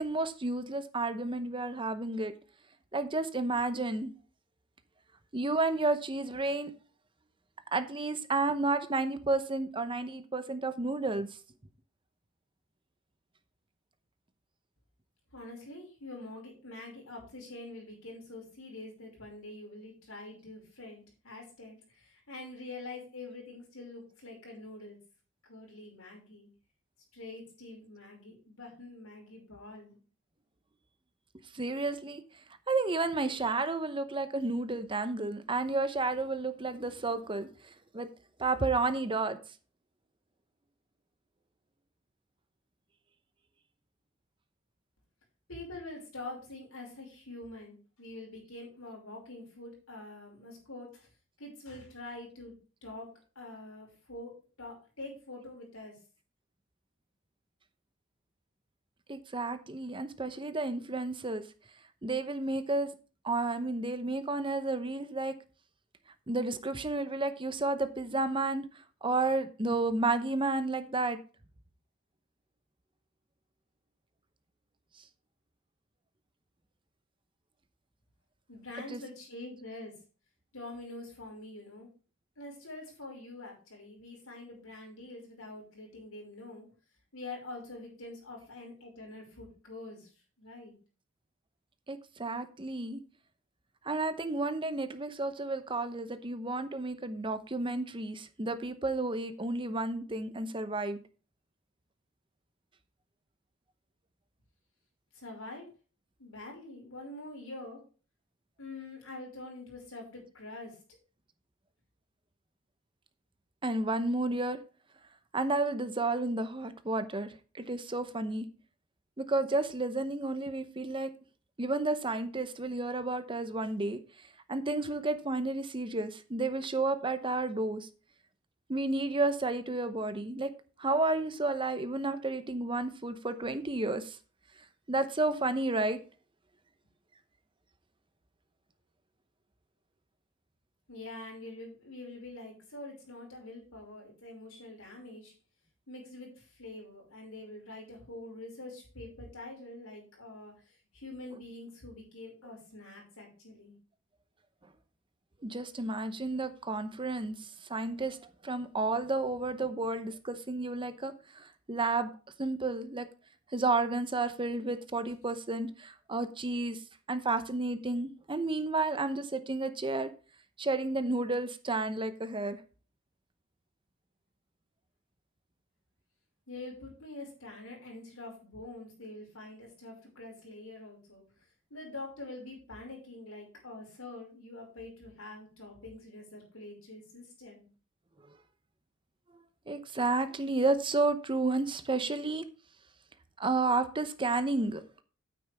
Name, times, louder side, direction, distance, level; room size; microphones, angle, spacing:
voice 1, 0.0-2.3 2.9-4.1 5.3-6.7 7.7-11.3 31.5-32.2 32.7-38.1 38.4-39.4 59.1-61.4 62.0-62.9 63.2-65.3 66.3-68.6 69.0-71.2 78.8-79.0 91.9-93.0 93.8-101.0 113.6-114.6 115.3-118.5 119.2-121.1 121.6-127.9 128.7-130.5 130.8-134.2 134.9-136.0 151.3-151.4 155.4-158.2 158.4-162.1 162.4-163.1 163.5-166.8 167.1-170.1 170.6-172.6 189.7-192.5 193.4-195.0, right 2 dB, 25° right, 0.8 m, -31 dB
voice 2, 15.3-25.0 25.5-26.5 27.1-30.0 45.5-51.1 51.4-52.5 52.8-56.0 78.5-80.0 80.5-81.9 82.4-86.7 87.1-90.1 90.4-90.7 105.1-105.7 106.2-107.8 108.6-110.8 140.9-145.3 145.9-153.7 176.5-181.2 181.7-187.7, left 2 dB, 85° left, 5.5 m, -45 dB
9.2 x 8.9 x 3.5 m
head